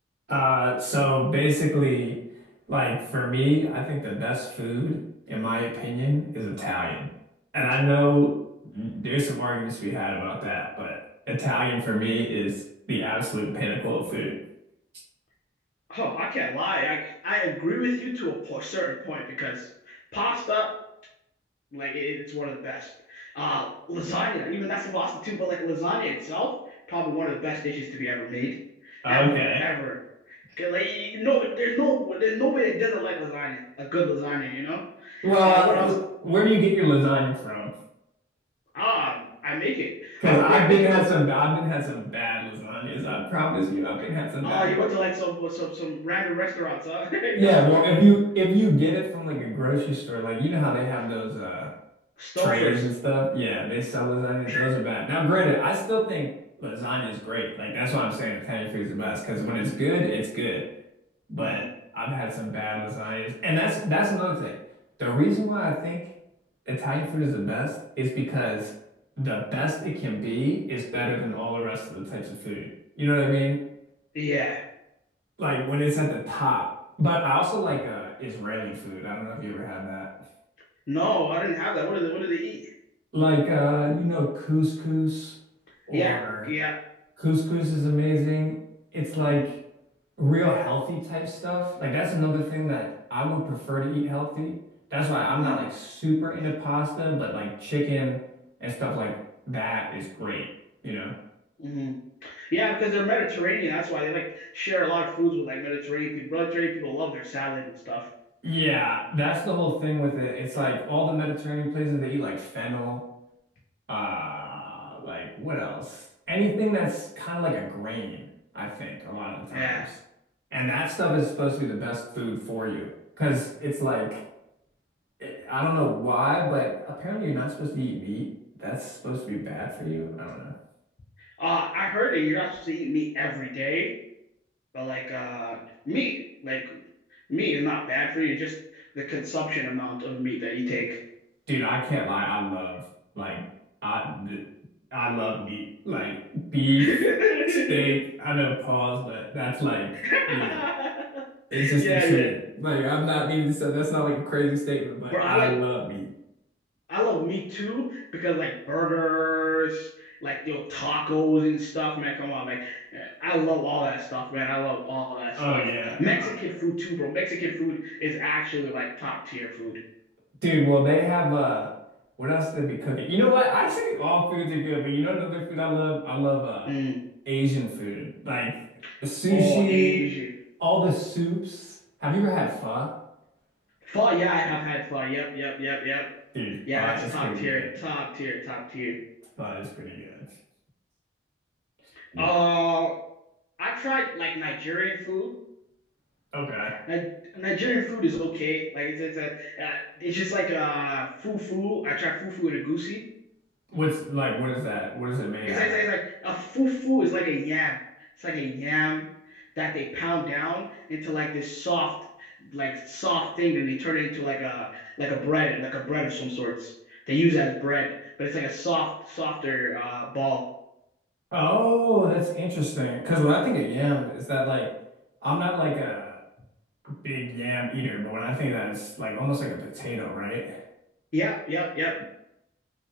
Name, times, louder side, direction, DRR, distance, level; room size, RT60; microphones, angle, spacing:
voice 1, 0.3-2.1 2.7-5.0 5.3-7.1 7.5-8.3 8.7-11.0 11.3-12.6 12.9-14.4 29.0-29.7 35.2-35.9 36.2-37.7 40.2-44.8 47.3-51.7 52.4-56.3 56.6-60.6 61.3-61.6 61.9-64.5 65.0-66.0 66.7-68.7 69.2-72.7 72.9-73.6 75.4-76.7 77.0-80.1 83.1-85.3 85.9-86.5 87.2-88.6 88.9-89.6 90.2-94.5 94.9-98.2 98.6-99.1 99.5-100.5 100.8-101.2 108.4-113.0 113.9-118.2 118.5-119.7 120.5-122.9 123.2-124.2 125.2-128.3 128.6-130.5 141.5-142.8 143.1-143.4 143.8-144.4 144.9-146.9 147.7-149.9 150.3-150.5 151.5-156.1 165.4-166.3 170.4-171.7 172.2-176.7 177.3-178.6 179.0-180.0 180.6-181.7 182.0-182.9 186.3-187.6 189.4-190.1 192.1-192.3 196.3-196.8 203.7-205.7 221.3-224.7 225.2-226.2 226.8-230.6, equal, 70° right, -5 dB, 1.2 m, -26 dB
voice 2, 15.9-20.7 21.7-28.5 28.8-29.9 30.3-35.9 38.7-41.0 44.0-48.0 52.2-52.8 54.5-54.7 59.6-59.8 61.4-61.7 74.1-74.6 80.9-82.7 85.9-86.8 89.2-89.5 95.3-95.6 101.6-101.9 102.2-108.1 119.5-119.9 131.2-133.9 134.7-135.6 135.9-136.8 137.1-141.0 146.7-147.9 149.9-151.2 151.5-152.3 155.1-155.5 156.9-169.7 176.7-177.0 178.8-179.0 179.3-180.3 183.8-186.0 186.7-189.0 191.9-192.9 193.6-195.3 196.6-197.1 197.3-203.0 205.4-220.4 231.1-232.0, equal, 50° left, -4 dB, 0.4 m, -27 dB
2.5 x 2.2 x 2.5 m, 0.79 s
head